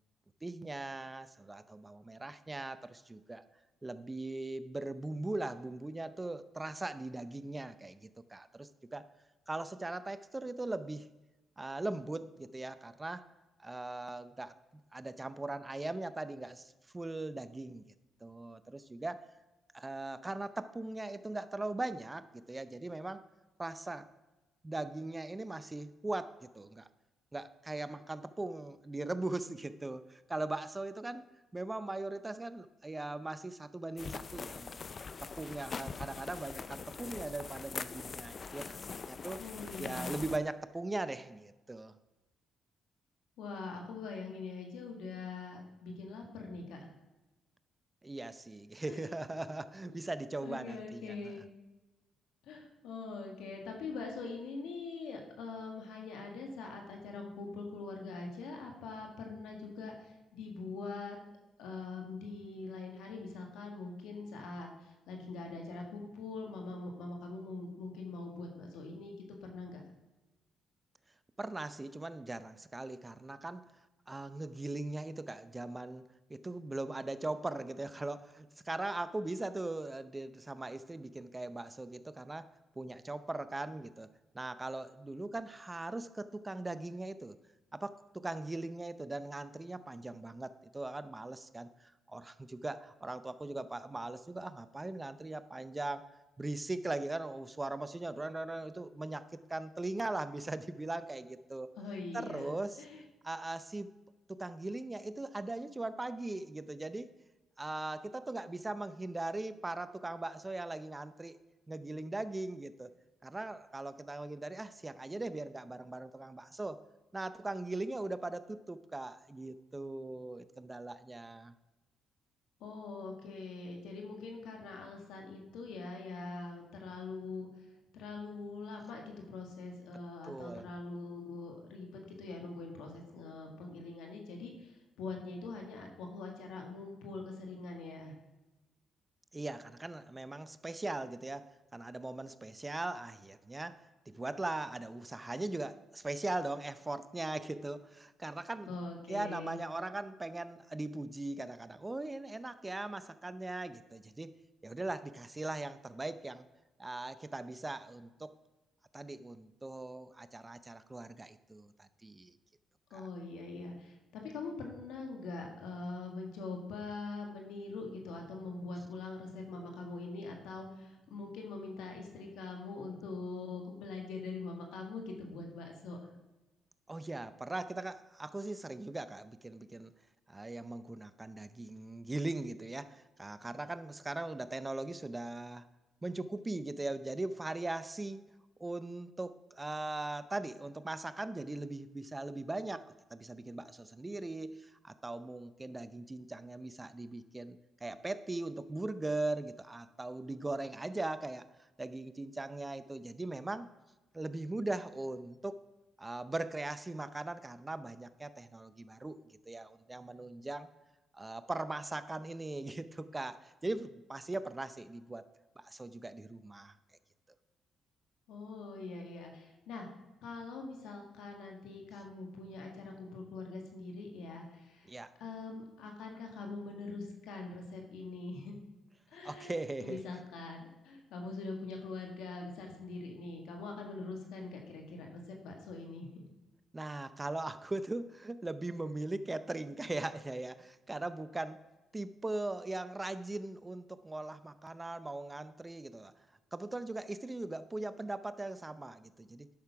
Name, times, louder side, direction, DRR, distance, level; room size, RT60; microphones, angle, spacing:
voice 1, 0.4-3.4 3.8-9.1 9.5-11.1 11.6-13.2 13.6-14.5 14.9-17.8 18.2-19.2 19.7-23.2 23.6-24.1 24.6-26.9 27.3-31.2 31.5-34.7 35.2-39.4 39.8-41.9 48.0-51.3 71.4-73.6 74.1-76.0 76.3-82.5 82.8-84.1 84.3-87.4 87.7-96.1 96.4-101.7 102.1-102.8 103.2-103.9 104.3-107.1 107.6-111.4 111.7-112.9 113.2-116.8 117.1-121.5 130.3-130.7 139.3-148.7 149.1-154.4 154.6-156.5 156.8-158.3 158.9-162.4 176.9-179.9 180.3-185.7 186.0-188.2 188.6-201.5 201.8-203.7 204.1-205.6 206.0-209.2 209.5-210.7 211.1-215.3 215.6-216.8 224.9-225.1 229.2-230.0 236.7-241.6 241.9-246.1 246.5-249.5, right 2 dB, 20° right, 13 dB, 0.6 m, -40 dB
sound 1, 34.0-40.4, left 5 dB, 40° left, 0.5 m, -43 dB
voice 2, 39.4-40.2 43.4-46.9 48.9-49.1 49.9-50.0 50.4-51.4 52.4-61.2 61.6-69.1 69.4-69.8 101.8-103.0 122.6-127.5 127.9-138.2 148.6-149.6 162.9-176.0 218.3-219.9 220.2-224.9 225.2-228.6 229.1-236.2, left 3 dB, 90° left, 2 dB, 1.9 m, -43 dB
10.5 x 6.5 x 5.8 m, 1.1 s
cardioid pair, 90°, 0 cm